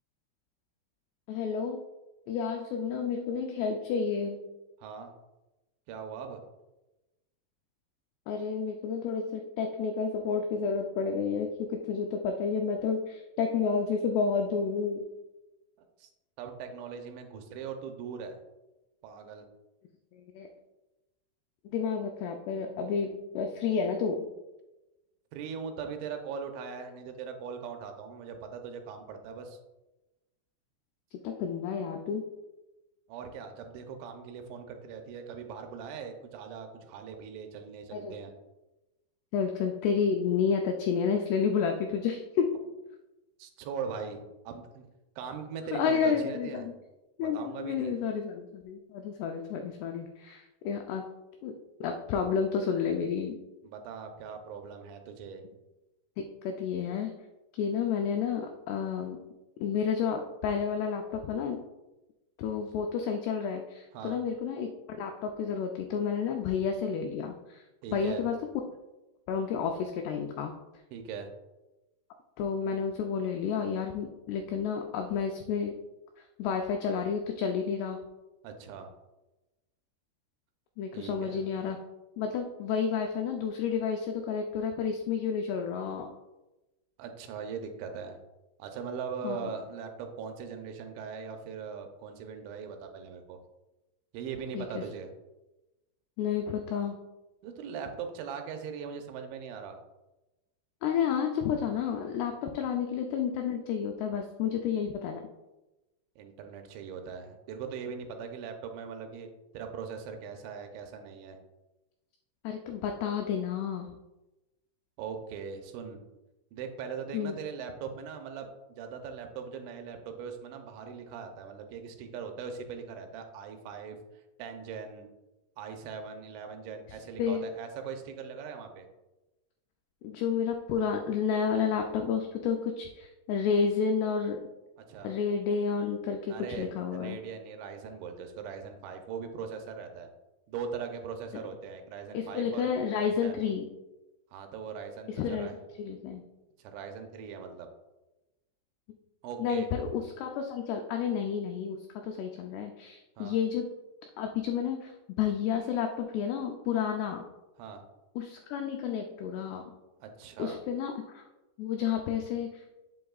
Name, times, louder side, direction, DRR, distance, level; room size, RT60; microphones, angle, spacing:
voice 1, 1.3-1.8 2.3-4.5 8.3-15.1 20.1-20.5 21.7-24.3 31.1-32.3 37.9-38.1 39.3-42.5 45.7-46.7 47.2-51.1 51.4-51.5 51.8-53.4 56.2-57.1 57.5-59.2 59.6-61.6 62.4-67.6 67.9-68.4 69.3-70.5 72.4-75.8 76.2-78.0 80.8-81.8 82.2-86.1 89.2-89.5 94.5-94.8 96.2-97.1 100.8-105.2 112.4-114.0 117.1-117.4 127.2-127.4 130.0-134.4 135.0-137.2 142.1-143.6 145.2-145.5 145.8-146.2 149.4-151.8 152.0-153.7 154.2-157.3 158.2-159.6 160.4-161.2 161.6-162.6, left 6 dB, 90° left, 3 dB, 2.3 m, -30 dB
voice 2, 4.8-5.1 5.9-6.4 16.0-16.1 16.4-18.4 19.0-19.4 25.3-29.6 33.1-38.3 43.4-44.9 45.2-46.7 47.2-47.9 53.6-55.5 63.9-64.2 67.8-68.2 70.9-71.3 78.4-78.9 80.9-81.5 87.0-88.2 88.6-93.4 94.1-95.1 97.4-99.8 106.2-109.3 109.5-111.4 115.0-116.0 116.5-125.1 125.6-128.9 134.8-135.1 136.3-140.1 140.5-142.7 143.0-143.4 144.3-145.5 146.6-147.7 149.2-149.7 153.2-153.4 157.6-157.8 160.0-160.6, right 6 dB, 80° right, 5 dB, 3.0 m, -40 dB
8.3 x 7.8 x 2.3 m, 1.0 s
omnidirectional pair, 5.4 m